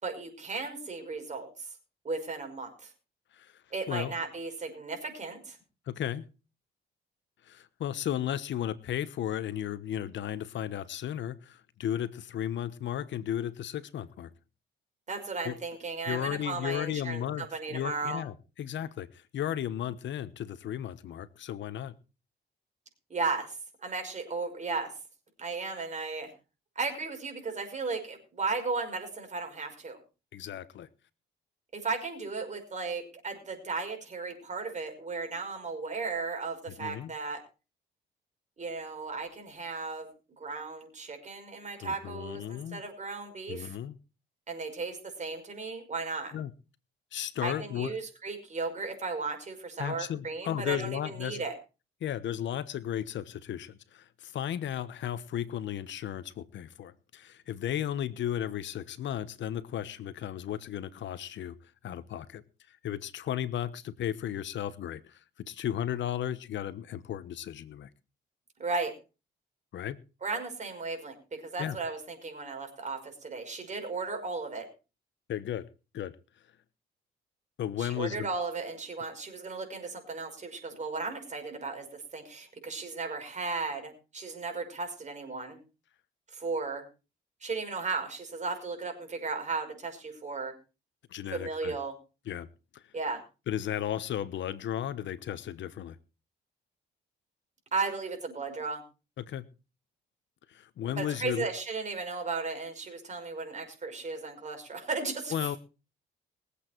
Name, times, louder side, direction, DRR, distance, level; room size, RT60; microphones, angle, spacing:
voice 1, 0.0-1.7 2.0-2.9 3.7-5.6 15.1-18.2 23.1-24.9 25.4-26.3 26.8-30.0 31.7-37.4 38.6-40.1 40.4-43.7 44.5-46.4 47.4-51.5 68.6-68.9 70.2-74.7 77.8-85.6 86.3-86.8 87.4-90.5 91.3-92.0 92.9-93.2 97.7-98.8 101.0-105.3, right 4 dB, 35° right, 4 dB, 5.6 m, -35 dB
voice 2, 5.9-6.3 7.4-14.3 15.4-15.6 16.1-21.9 30.3-30.9 36.7-37.1 41.8-42.8 43.5-44.0 46.3-46.5 47.1-47.9 49.8-51.4 52.0-61.6 61.8-67.9 69.7-70.0 71.6-71.8 75.3-75.7 75.9-76.2 77.6-78.3 91.1-91.8 92.3-92.5 92.7-92.9 93.5-96.0 99.2-99.5 100.5-101.5 105.3-105.6, left 10 dB, 65° left, 15 dB, 1.0 m, -35 dB
21.5 x 8.3 x 4.6 m, 0.32 s
cardioid pair, 90°, 20 cm